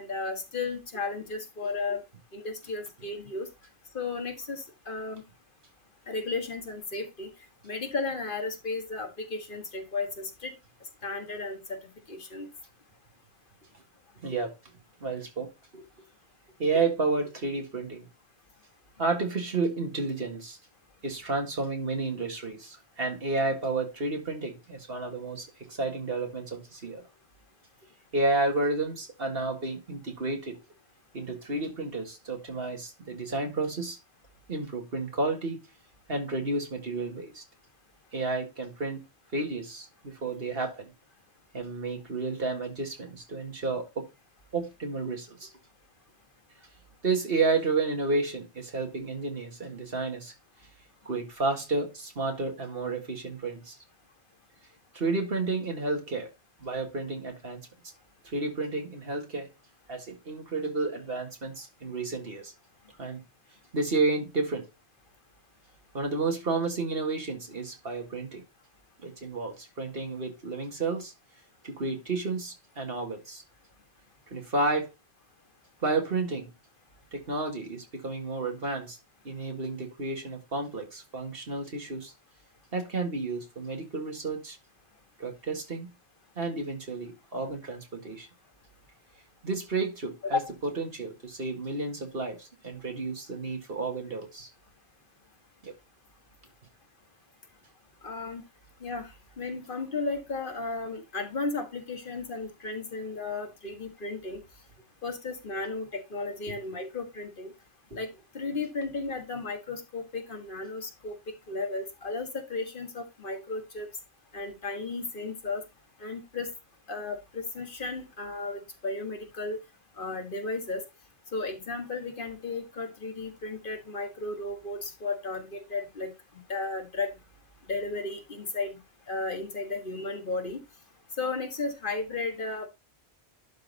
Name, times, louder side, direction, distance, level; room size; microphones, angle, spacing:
voice 1, 0.0-2.0 2.3-3.5 3.9-5.2 6.1-7.3 7.6-10.6 11.0-11.8 12.1-12.5 90.3-90.5 98.0-98.4 98.8-104.4 105.0-107.5 108.0-108.1 108.3-111.1 111.5-113.9 114.3-115.6 116.0-116.5 116.9-119.6 120.0-120.8 121.3-126.1 126.5-127.1 127.7-128.7 129.1-130.6 131.2-132.7, left 3 dB, 55° left, 1.8 m, -34 dB
voice 2, 14.2-14.6 15.0-15.8 16.6-18.1 19.0-20.6 21.0-27.0 28.1-30.6 31.1-34.0 34.5-35.6 36.1-37.4 38.1-39.0 39.3-40.9 41.5-44.1 44.5-45.5 47.0-50.3 51.1-53.8 54.9-56.3 56.6-57.7 58.2-59.5 59.9-62.5 63.0-63.2 63.7-64.7 65.9-68.4 69.0-71.1 71.6-73.4 74.3-74.9 75.8-76.5 77.1-79.0 79.2-82.1 82.7-84.6 85.2-85.9 86.4-88.3 89.4-94.5 95.6-95.7 106.5-106.6, right 3 dB, 65° right, 2.1 m, -31 dB
11.5 x 3.9 x 4.1 m
omnidirectional pair, 1.1 m